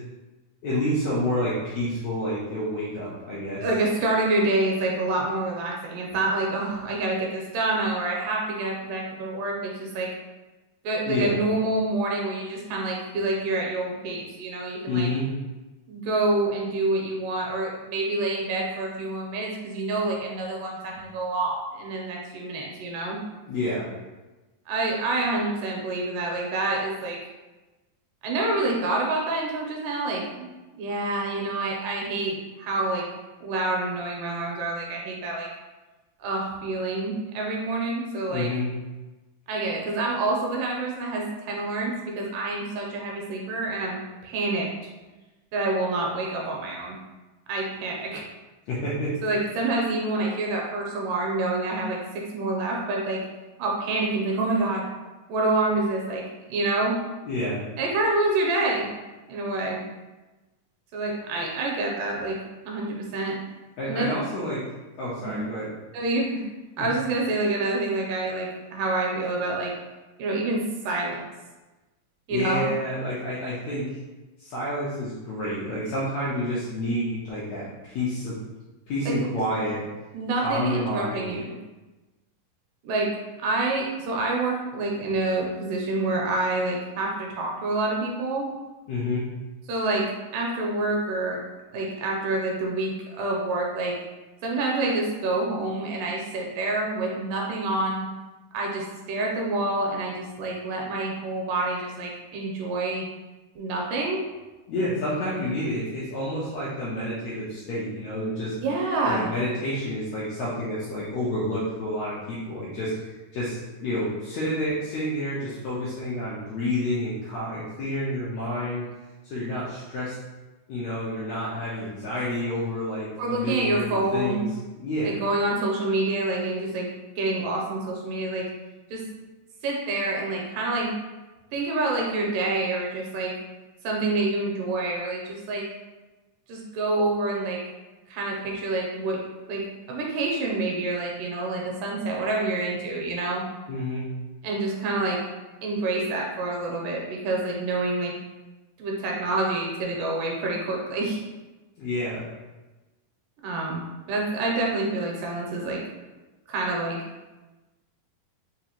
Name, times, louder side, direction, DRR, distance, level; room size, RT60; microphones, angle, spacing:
voice 1, 0.6-3.6 11.1-11.4 14.9-15.3 23.5-23.9 38.3-38.7 48.7-49.1 57.2-57.6 63.8-64.6 65.0-65.7 66.8-66.9 72.3-73.8 74.4-78.3 78.9-79.8 80.4-81.3 88.9-89.2 104.7-108.5 109.0-118.8 119.2-120.2 120.7-124.5 124.7-125.1 143.7-144.0 151.8-152.2, left 1 dB, 80° left, -8 dB, 1.6 m, -29 dB
voice 2, 3.6-10.1 10.8-15.1 15.9-23.2 24.7-27.2 28.2-30.5 30.8-33.1 33.4-35.5 36.2-38.5 39.5-44.7 45.5-47.0 47.5-48.2 49.2-53.2 53.6-54.9 55.3-56.2 56.5-57.0 57.8-58.9 59.3-59.8 60.9-62.4 62.7-63.4 63.9-64.2 65.2-65.4 65.9-66.4 66.8-69.7 70.2-71.2 72.3-72.7 79.1-79.3 80.1-81.6 82.8-88.5 89.7-90.1 90.3-91.4 91.7-94.0 94.4-98.1 98.5-103.1 103.6-104.2 108.6-109.3 123.2-124.4 125.0-126.9 127.2-128.5 128.9-129.0 129.6-130.9 131.5-133.3 133.8-135.7 136.5-137.6 138.1-139.2 139.5-143.4 144.4-145.2 145.6-148.1 148.8-151.2 153.4-153.8 154.1-155.8 156.5-157.0, right 2 dB, 80° right, -1 dB, 2.2 m, -27 dB
5.4 x 2.4 x 2.9 m, 1.1 s
omnidirectional pair, 3.9 m